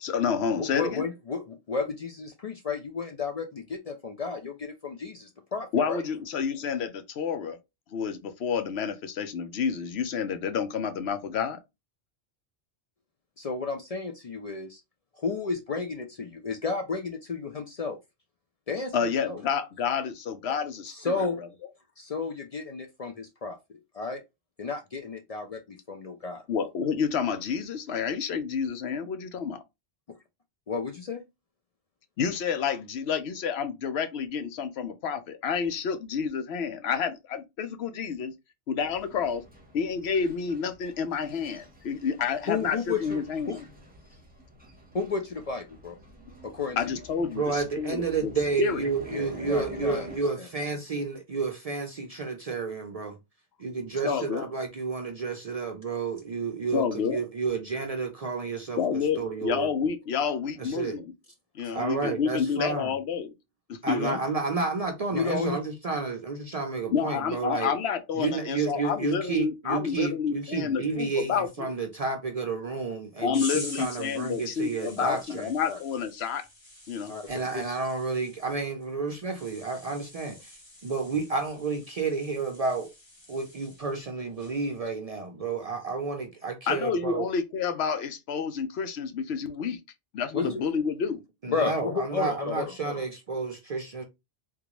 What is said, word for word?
So no, hold on. Say it again. Wherever Jesus is preached, right? You wouldn't directly get that from God. You'll get it from Jesus, the prophet. Why right? would you? So you saying that the Torah, who is before the manifestation of Jesus, you saying that they don't come out the mouth of God? So what I'm saying to you is, who is bringing it to you? Is God bringing it to you himself? The answer uh, is yeah, no. God, God is, so God is a spirit, so, brother. So you're getting it from his prophet, all right? You're not getting it directly from no God. What, what you talking about, Jesus? Like, how you shake Jesus' hand? What you talking about? What would you say? You said, like, like you said, I'm directly getting something from a prophet. I ain't shook Jesus' hand. I have a physical Jesus who died on the cross. He ain't gave me nothing in my hand. I have who, not who shook his hand. Who, who brought you the Bible, bro? According I just told you, bro. At the end of the day, you you you you you a fancy you a fancy Trinitarian, bro. You can dress oh, it bro. up like you want to dress it up, bro. You you oh, you you a janitor calling yourself a custodial. Y'all weak, y'all weak Muslims. You know, all we right, can, we that's can do fine. That all day. I'm not, I'm not, I'm not, I'm not throwing no insult. I'm just trying to, I'm just trying to make a no, point, I'm, bro. Like, I'm not throwing an insult. You, you, you keep, you I'm keep, you keep deviating from the topic of the room, and I'm you keep trying to bring it to your doctrine. I'm not throwing a shot, you know. And I, and I don't really, I mean, respectfully, I, I understand, but we, I don't really care to hear about what you personally believe right now, bro. I, I want to, I care. I know about, you only care about exposing Christians because you're weak. That's what a bully would do. Bro, no, I'm not I'm not trying to expose Christians.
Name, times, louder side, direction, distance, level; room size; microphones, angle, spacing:
voice 1, 0.0-1.0 5.7-7.6 7.9-11.6 18.9-21.2 26.5-29.6 32.2-38.3 38.7-39.4 39.7-43.6 46.8-48.3 48.6-48.8 54.0-54.5 56.7-57.2 58.8-61.1 61.5-63.3 63.7-64.2 66.9-71.7 73.2-76.4 76.9-77.1 86.7-89.8 90.1-91.2, left 6 dB, 75° left, 0.9 m, -29 dB
voice 2, 0.5-6.0 13.4-14.8 15.2-18.0 18.7-19.4 20.9-21.4 22.0-23.6 23.9-24.2 24.6-26.4 30.7-31.2 42.5-43.2 43.5-43.6 44.9-46.0 46.4-46.8 49.1-50.5 64.0-64.2 65.1-65.6 75.0-75.2 75.6-75.8 77.1-77.8 90.3-90.6 91.5-93.0, left 4 dB, 50° left, 0.4 m, -32 dB
sound 1, 38.8-50.2, right 1 dB, 10° right, 0.8 m, -48 dB
voice 3, 47.3-53.2 53.6-59.7 60.6-61.0 61.7-62.9 63.8-67.7 68.1-75.5 77.3-80.5 80.8-82.9 83.3-87.3 90.4-90.5 91.4-94.0, right 4 dB, 50° right, 0.4 m, -31 dB
sound 2, 73.3-84.0 84.4-84.7, left 2 dB, 25° left, 1.2 m, -45 dB
3.7 x 2.4 x 3.0 m
omnidirectional pair, 1.1 m